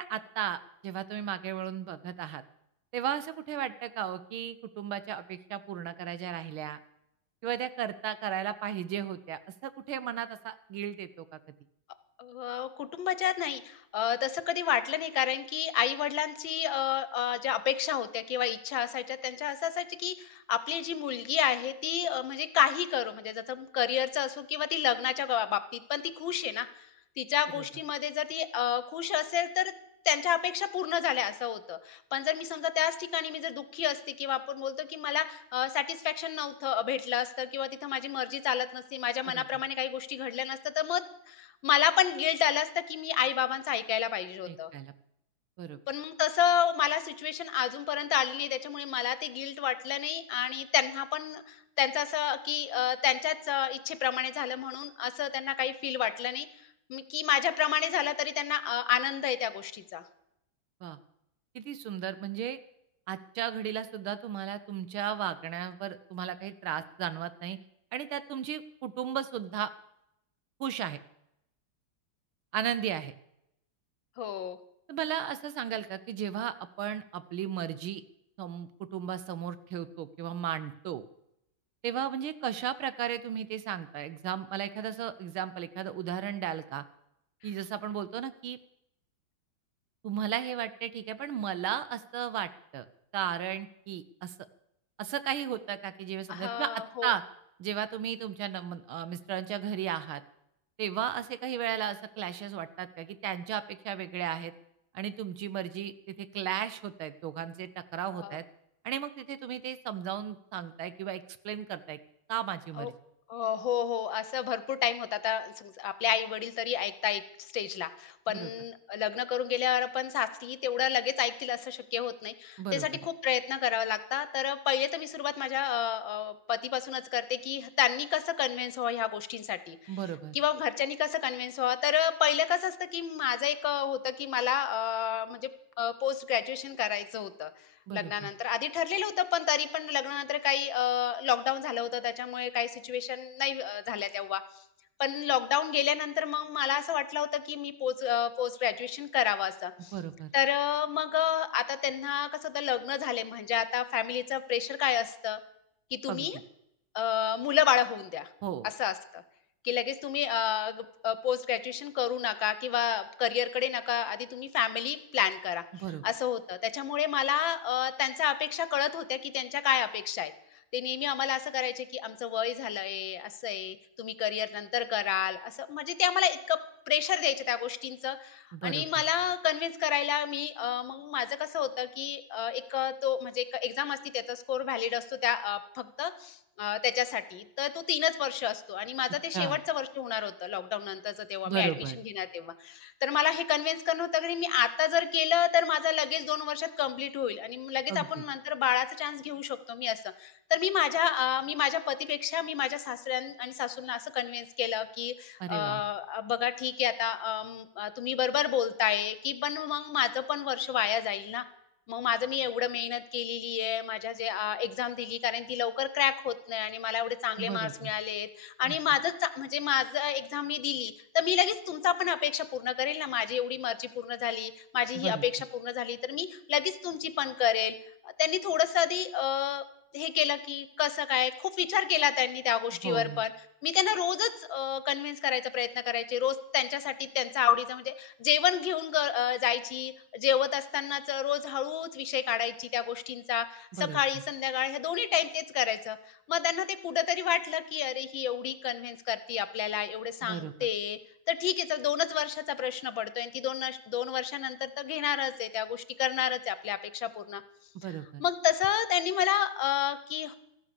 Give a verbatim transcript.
आता जेव्हा तुम्ही मागे वळून बघत आहात, तेव्हा असं कुठे वाटतं का हो, की कुटुंबाच्या अपेक्षा पूर्ण करायच्या राहिल्या किंवा त्या करता करायला पाहिजे होत्या, असं कुठे मनात असा गिल्ट येतो का कधी? अ, अ, कुटुंबाच्या नाही. अ, तसं कधी वाटलं नाही कारण की आई-वडिलांची अ, अ, ज्या अपेक्षा होत्या किंवा इच्छा असायच्या त्यांच्या असं असायचं की आपली जी मुलगी आहे ती अ, म्हणजे काही करो म्हणजे जसं करिअरचं असो किंवा ती लग्नाच्या ब बाबतीत पण ती खुश आहे ना. तिच्या बरोबर. गोष्टीमध्ये जर ती अ, खुश असेल तर त्यांच्या अपेक्षा पूर्ण झाल्या असं होतं. पण जर मी समजा त्याच ठिकाणी मी जर दुःखी असते किंवा आपण बोलतो की मला अ, सॅटिस्फॅक्शन नव्हतं भेटलं असतं किंवा तिथं माझी मर्जी चालत नसती, माझ्या बरोबर. मनाप्रमाणे काही गोष्टी घडल्या नसत्या, तर मग मला पण गिल्ट आलं असतं, की मी आई-बाबांचं ऐकायला पाहिजे होतं. ऐकायला बरोबर. पण मग तसं मला सिच्युएशन अजूनपर्यंत आली नाही. त्याच्यामुळे मला ते गिल्ट वाटलं नाही आणि त्यांना पण त्यांचं असं, की अ, त्यांच्याच अ, इच्छेप्रमाणे झालं म्हणून असं त्यांना काही फील वाटलं नाही. मी की माझ्याप्रमाणे झालं तरी त्यांना अ, आनंद आहे त्या गोष्टीचा. वाह! किती सुंदर. म्हणजे आजच्या घडीला सुद्धा तुम्हाला तुमच्या वागण्यावर तुम्हाला काही त्रास जाणवत नाही आणि त्यात तुमची कुटुंबसुद्धा खुश आहे, आनंदी आहे. हो. तर मला असं सांगाल का, की जेव्हा आपण आपली मर्जी सम कुटुंबासमोर ठेवतो किंवा मांडतो, तेव्हा म्हणजे कशाप्रकारे तुम्ही ते सांगता? एक्झाम मला एखादं असं एक्झाम्पल, एखादं उदाहरण द्याल का? की जसं आपण बोलतो ना, की तुम्हाला हे वाटतंय ठीक आहे, पण मला असं वाटतं, कारण की असं. असं काही होतं का, की जेव्हा समजा किंवा हां, हो. आत्ता जेव्हा तुम्ही तुमच्या नम अ, मिस्टरांच्या घरी आहात, तेव्हा असे काही वेळेला असं क्लॅशेस वाटतात का, की त्यांच्या अपेक्षा वेगळ्या आहेत आणि तुमची मर्जी तिथे क्लॅश होतायत, दोघांचे टकराव अ, होतायत आणि मग तिथे तुम्ही ते समजावून सांगताय किंवा एक्सप्लेन करताय, का माझी अ, मर्जी? अ, हो, हो. असं भरपूर टाईम होता. आता समज आपले आई-वडील तरी ऐकता एक स्टेजला. पण बरोबर, लग्न करून गेल्यावर पण सासरी तेवढं लगेच ऐकतील असं शक्य होत नाही. त्यासाठी बरोबर. खूप प्रयत्न करावा लागतात. तर पहिले तर मी सुरुवात माझ्या अ, अ, पतीपासूनच करते, की त्यांनी कसं कन्विन्स व्हावं ह्या गोष्टींसाठी. बरोबर. किंवा घरच्यांनी कसं कन्विन्स व्हावं. तर अ, पहिलं कसं असतं, की माझं एक अ, होतं, की मला अ, म्हणजे अ, पोस्ट ग्रॅज्युएशन करायचं होतं बरोबर. लग्नानंतर. आधी ठरलेलं होतं, पण तरी पण लग्नानंतर काही अ, लॉकडाऊन झालं होतं. त्याच्यामुळे काही सिच्युएशन नाही अ, झाल्या तेव्हा. पण लॉकडाऊन गेल्यानंतर मग मला असं वाटलं होतं, की मी पोस्ट पोस्ट ग्रॅज्युएशन करावं असं. बरोबर. तर अ, मग अ, आता त्यांना कसं होतं लग्न झाले म्हणजे आता फॅमिलीचं प्रेशर काय असतं, की तुम्ही अगदी. अ, मुलं-बाळं होऊन द्या, हो. असं असतं. की लगेच तुम्ही पोस्ट ग्रॅज्युएशन करू नका किंवा करिअरकडे नका, आधी तुम्ही फॅमिली प्लॅन करा, बरोबर. असं होतं. त्याच्यामुळे मला अ, त्यांच्या अपेक्षा कळत होत्या, की त्यांच्या काय अपेक्षा आहेत. ते नेहमी आम्हाला असं करायचे, की आमचं वय झालंय, असं आहे, तुम्ही करिअर नंतर कराल, असं म्हणजे ते आम्हाला इतकं प्रेशर द्यायचे त्या गोष्टींचं आणि बरोबर. मला कन्विन्स करायला मी अ, मग माझं कसं होतं, की अ, एक तो म्हणजे एक एक्झाम असते त्याचा स्कोर व्हॅलिड असतो त्या अ, फक्त अ, त्याच्यासाठी. तर तो तीनच वर्ष असतो आणि माझं ते अच्छा. शेवटचं वर्ष होणार होतं लॉकडाऊन नंतरचं तेव्हा मी बरोबर. ॲडमिशन घेणार तेव्हा. तर मला हे कन्विन्स करणं होतं की मी आता जर केलं तर माझं लगेच दोन वर्षात कंप्लीट होईल आणि मग लगेच आपण अगदी. नंतर बाळाचा चान्स घेऊ शकतो मी असं. तर मी माझ्या अ, मी माझ्या पतीपेक्षा मी माझ्या सासऱ्यां आणि सासूंना असं कन्विन्स केलं की अ, अरे वाह! बघा ठीक आहे आता अं, अ, तुम्ही बरोबर बोलताय की पण मग माझं पण वर्ष वाया जाईल ना. मग माझं मी एवढं मेहनत केलेली आहे, माझ्या जे अ, एक्झाम दिली कारण ती लवकर क्रॅक होत नाही आणि मला एवढे चांगले मार्क्स बरोबर. मिळालेत आणि अगदी. माझं चा म्हणजे माझं एक्झाम मी दिली, तर मी लगेच तुमचा पण अपेक्षा पूर्ण करेल ना. माझी एवढी मर्जी पूर्ण झाली, माझी ही बरोबर. अपेक्षा पूर्ण झाली, तर मी लगेच तुमची पण करेल. अ, त्यांनी थोडंसं आधी अ, हे केलं की कसं काय, खूप विचार केला त्यांनी त्या गोष्टीवर हो. पण. मी त्यांना रोजच कन्व्हिन्स करायचा प्रयत्न करायचे. रोज त्यांच्यासाठी त्यांचं आवडीचं म्हणजे जेवण घेऊन ग अ, जायची. जेवत असतानाच रोज हळूच विषय काढायची त्या गोष्टींचा. सकाळी, बरोबर. संध्याकाळी ह्या दोन्ही टाईम तेच करायचं. मग त्यांना ते कुठेतरी वाटलं, की अरे ही एवढी कन्व्हिन्स करते आपल्याला, एवढं बरोबर. सांगते, तर ठीक आहे चल दोनच वर्षाचा प्रश्न पडतोय आणि ती दोन नश दोन वर्षानंतर तर घेणारच आहे, त्या गोष्टी करणारच आहे आपल्या अपेक्षा पूर्ण. बरोबर. मग तसं त्यांनी मला अ, की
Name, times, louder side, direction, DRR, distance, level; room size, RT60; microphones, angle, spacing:
voice 1, 0.0-2.4 2.9-6.8 7.4-11.4 27.5-27.6 39.3-39.4 44.5-44.9 45.6-45.8 60.8-61.0 61.5-62.6 63.1-67.6 67.9-69.7 70.6-71.0 72.5-73.1 74.9-78.0 78.4-81.0 81.8-86.8 87.4-88.6 90.0-92.8 93.1-94.3 95.0-97.2 97.6-100.2 100.8-104.5 104.9-108.4 108.8-112.0 112.3-112.9 118.3-118.5 122.6-122.9 129.9-130.4 137.9-138.3 149.9-150.3 156.1-156.4 158.4-158.7 165.7-166.0 178.5-179.0 189.3-189.6 191.4-192.0 197.9-198.2 205.4-205.8 217.4-217.9 218.6-218.8 224.9-225.2 232.8-233.2 243.7-244.0 250.2-250.5 257.7-258.2, right 10 dB, 80° right, 15 dB, 1.7 m, -35 dB
voice 2, 12.2-26.7 27.2-29.7 30.1-44.7 45.9-56.5 56.9-60.0 74.2-74.6 96.3-97.1 108.1-108.4 112.8-112.9 113.3-117.2 117.5-129.8 130.3-135.5 135.8-137.5 137.9-144.4 145.0-149.9 150.3-155.4 155.9-156.4 156.9-158.3 158.6-159.2 159.6-165.6 166.0-170.3 170.7-176.6 176.9-191.7 192.0-211.4 211.9-227.7 228.0-229.6 229.9-233.3 233.6-251.0 251.3-257.4 258.2-260.4, left 11 dB, 70° left, 14 dB, 1.5 m, -30 dB
14.0 x 10.5 x 6.8 m, 0.79 s
omnidirectional pair, 2.3 m